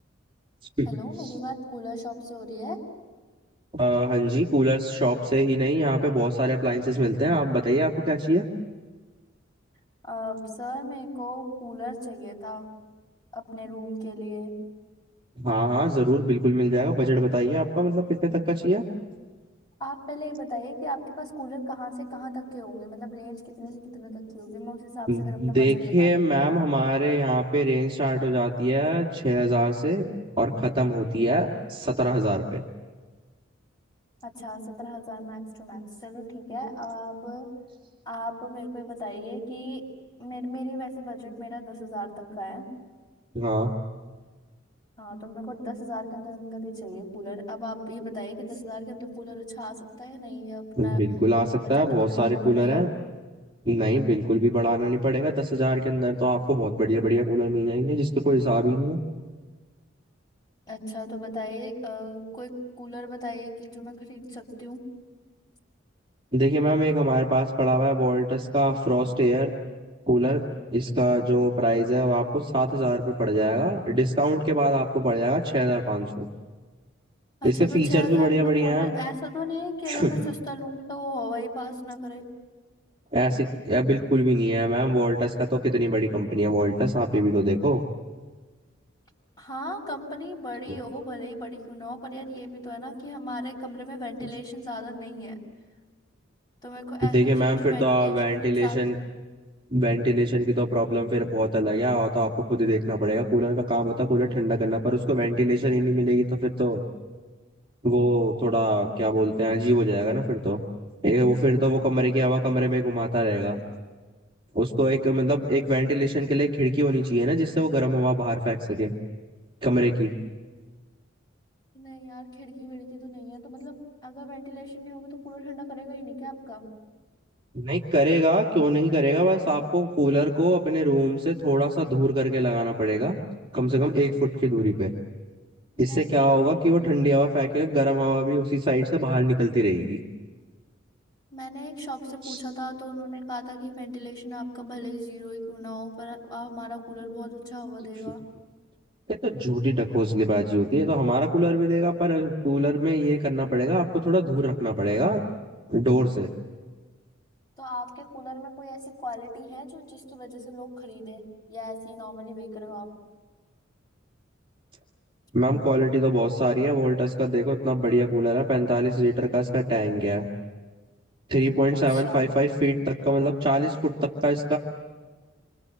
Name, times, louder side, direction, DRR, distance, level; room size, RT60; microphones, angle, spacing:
voice 1, 0.8-2.8 10.0-12.7 13.3-14.5 19.8-26.5 34.2-37.5 38.1-39.8 40.2-42.6 45.0-51.0 51.5-52.9 60.7-62.5 62.8-64.8 77.4-78.3 78.6-82.2 89.4-95.4 96.6-98.8 115.3-115.6 121.7-123.8 124.0-126.6 135.8-136.1 141.3-148.2 157.6-161.2 161.5-162.9 171.7-172.2, left 1 dB, 20° left, 0 dB, 6.4 m, -36 dB
voice 2, 3.7-8.4 15.4-18.8 25.1-30.0 30.4-32.6 43.3-43.7 50.8-52.9 53.6-59.0 66.3-69.5 70.1-70.4 70.7-76.3 77.4-78.9 79.9-80.2 83.1-87.8 90.7-90.8 97.0-98.9 99.7-106.8 107.8-110.6 111.0-113.6 114.5-118.9 119.6-120.1 127.5-133.2 133.5-134.9 135.8-140.0 142.2-142.4 149.1-155.2 155.7-156.3 165.3-170.3 171.3-174.6, right 1 dB, 25° right, -2 dB, 2.3 m, -23 dB
28.0 x 26.5 x 7.8 m, 1.3 s
head